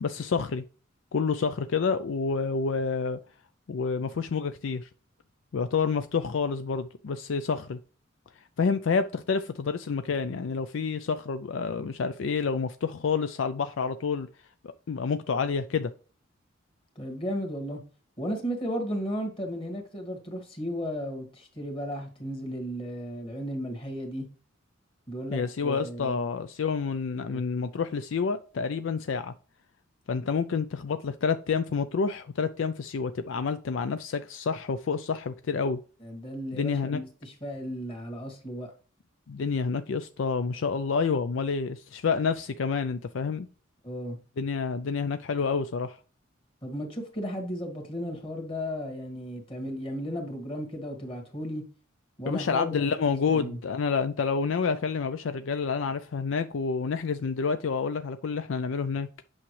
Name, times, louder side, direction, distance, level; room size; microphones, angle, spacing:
voice 1, 0.0-0.6 1.1-3.2 3.7-4.9 5.5-7.8 8.6-14.3 14.6-15.9 25.3-29.3 30.1-35.8 36.5-37.0 39.3-43.5 44.4-46.0 52.3-59.1, left 5 dB, 70° left, 0.4 m, -28 dB
voice 2, 17.0-17.8 18.2-24.3 25.1-26.3 27.1-27.4 36.0-38.7 43.8-44.2 46.6-51.6 52.2-53.6, equal, 25° left, 2.0 m, -35 dB
8.6 x 5.8 x 3.2 m
head